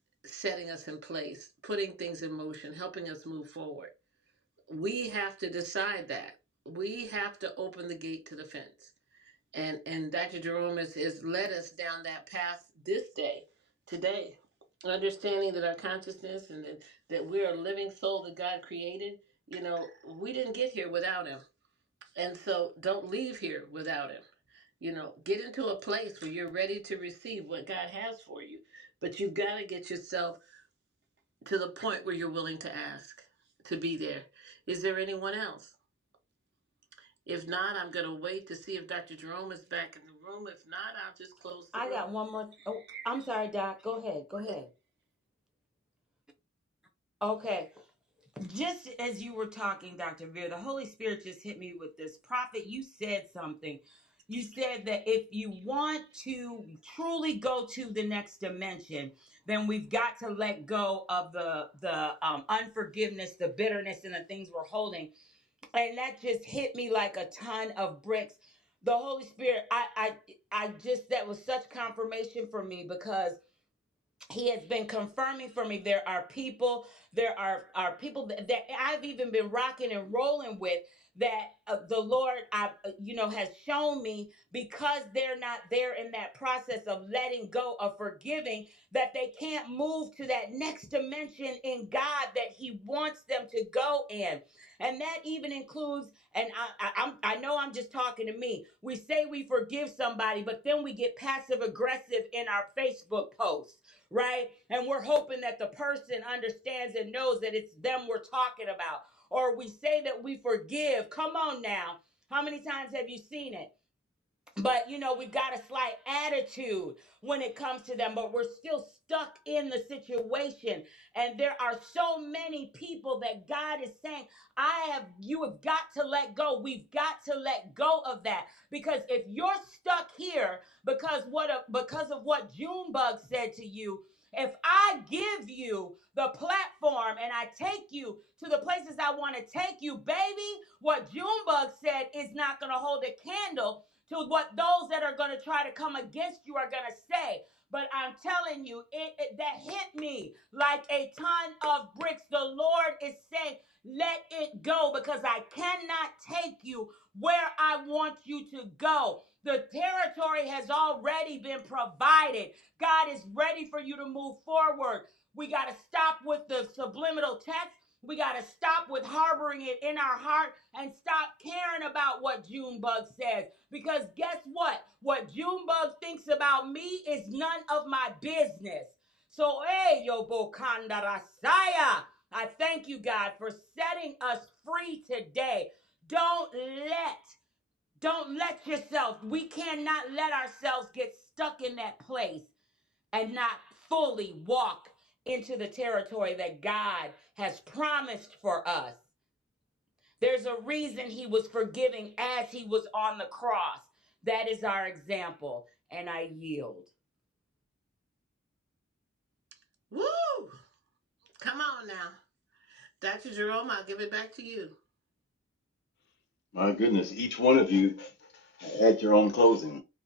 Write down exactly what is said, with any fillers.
setting us in place, putting things in motion, helping us move forward. We have to decide that. We have to open the gate to the fence. And and Doctor Jerome has, has led us down that path this day, today, understanding that our consciousness and that, that we're a living soul that God created. You know, we didn't get here without him. And so don't leave here without him. You know, get into a place where you're ready to receive what God has for you. But you've got to get yourself to the point where you're willing to ask, to be there. Is there anyone else? If not, I'm going to wait to see if Doctor Jerome is back in the room. If not, I'll just close the I got room. one more. Oh, I'm sorry, Doc. Go ahead. Go ahead. Okay. Just as you were talking, Doctor Veer, the Holy Spirit just hit me with this. Prophet, you said something. You said that if you want to truly go to the next dimension, then we've got to let go of the, the um, unforgiveness, the bitterness, and the things we're holding. And that just hit me like a ton of bricks. The Holy Spirit, I, I, I just, that was such confirmation for me, because he has been confirming for me there are people, there are, are people that, that I've even been rocking and rolling with that uh, the Lord, I, you know, has shown me, because they're not there in that process of letting go of forgiving, that they can't move to that next dimension in God that he wants them to go in. And that even includes, and I, I, I'm, I know I'm just talking to me. We say we forgive somebody, but then we get passive aggressive in our Facebook posts, right? And we're hoping that the person understands and knows that it's them we're talking about. Or we say that we forgive. Come on now. How many times have you seen it? But, you know, we've got a slight attitude when it comes to them, but we're still stuck in the situation. And there are so many people that God is saying, I have, you have got to let go. We've got to let go of that. Because if you're stuck here because what a, because of what Junebug said to you, if I give you the platform and I take you to the places I want to take you, baby, what Junebug said is not going to hold a candle to what those that are going to try to come against you are going to say. But I'm telling you, it, it that hit me like a ton of bricks. The Lord is saying, let it go, because I cannot take you where I want you to go. The territory has already been provided. God is ready for you to move forward. We got to stop with the subliminal text. We got to stop with harboring it in our heart and stop caring about what Junebug says. Because guess what? What Junebug thinks about me is none of my business. So, hey, Yobo Kandarasaya, I thank you, God, for setting us free today. Don't let, don't let yourself, we cannot let ourselves get stuck in that place and not fully walk into the territory that God has promised for us. There's a reason he was forgiving as he was on the cross. That is our example, and I yield. Woo! Come on now. Doctor Jerome, I'll give it back to you. My goodness, each one of you had your own closing.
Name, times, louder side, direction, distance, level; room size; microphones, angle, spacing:
voice 1, 0.2-3.9 4.7-6.3 6.7-8.7 9.5-12.6 12.9-13.4 13.9-14.4 14.8-19.2 19.5-21.5 22.1-24.3 24.5-30.6 31.5-33.3 33.6-35.7 37.0-42.0 42.6-43.1 44.3-44.5 209.9-210.7 211.4-212.2 212.7-214.7, right 4 dB, 60° right, 0.6 m, -35 dB
voice 2, 41.7-44.7 47.2-47.7 48.4-53.8 54.3-59.1 59.5-65.1 65.7-68.3 68.8-70.2 70.5-73.3 74.3-80.8 81.2-88.7 88.9-103.6 104.1-111.9 112.3-113.7 114.6-116.9 117.2-134.0 134.3-143.8 144.1-147.4 147.7-153.6 153.8-156.9 157.1-162.5 162.8-165.1 165.3-167.7 168.0-178.8 179.3-185.7 186.1-187.2 188.0-191.1 191.4-192.4 193.1-194.9 195.3-198.9 200.2-203.8 204.2-205.6 205.9-206.8, left 1 dB, 5° right, 0.5 m, -32 dB
voice 3, 216.5-218.1 218.6-219.8, left 1 dB, 60° left, 0.4 m, -24 dB
2.4 x 2.0 x 2.6 m
head